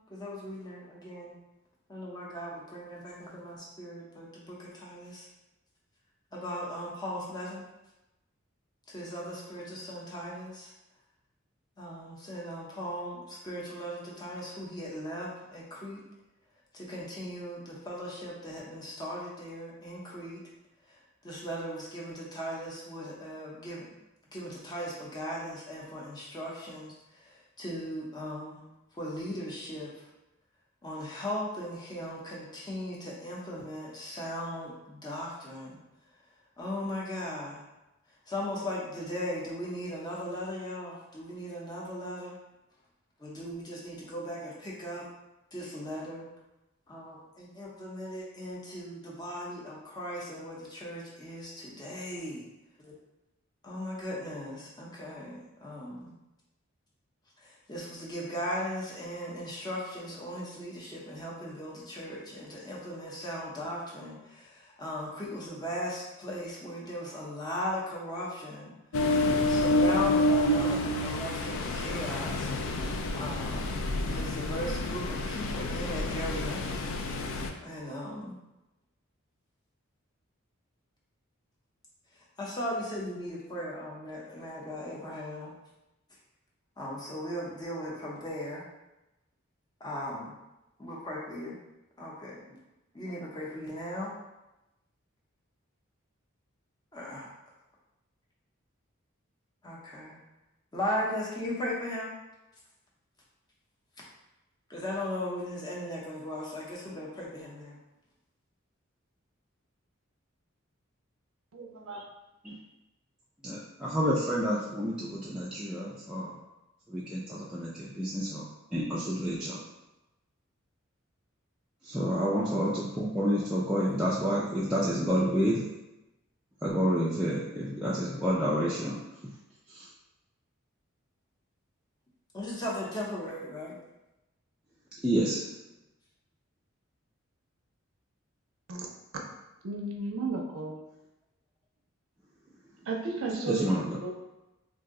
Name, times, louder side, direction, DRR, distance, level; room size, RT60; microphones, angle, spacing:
voice 1, 0.1-1.3 1.9-5.3 6.3-7.6 8.9-10.7 11.8-16.0 16.7-20.4 20.9-23.9 24.3-29.9 30.8-35.8 36.6-37.6 38.3-42.4 43.2-45.1 45.5-46.3 46.9-52.5 52.8-52.9 53.6-56.1 57.4-68.7 69.5-72.5 73.1-76.6 77.6-78.4 82.4-85.5 86.8-88.6 89.8-90.3 90.8-91.6 92.0-92.6 92.9-94.1 96.9-97.3 99.6-100.2 100.7-102.1 104.7-107.8 132.3-133.8, equal, 20° left, -5 dB, 0.7 m, -38 dB
Ocean, 68.9-77.5, left 1 dB, 70° left, 0.3 m, -28 dB
voice 2, 111.5-112.0 138.7-138.9 139.6-140.7 142.9-144.1, right 3 dB, 70° right, 1 dB, 0.5 m, -33 dB
voice 3, 113.4-116.3 116.9-119.6 121.8-125.7 126.6-129.0 129.7-129.9 135.0-135.4 143.5-144.0, equal, 5° right, -9 dB, 0.3 m, -29 dB
2.6 x 2.1 x 3.6 m, 0.96 s
head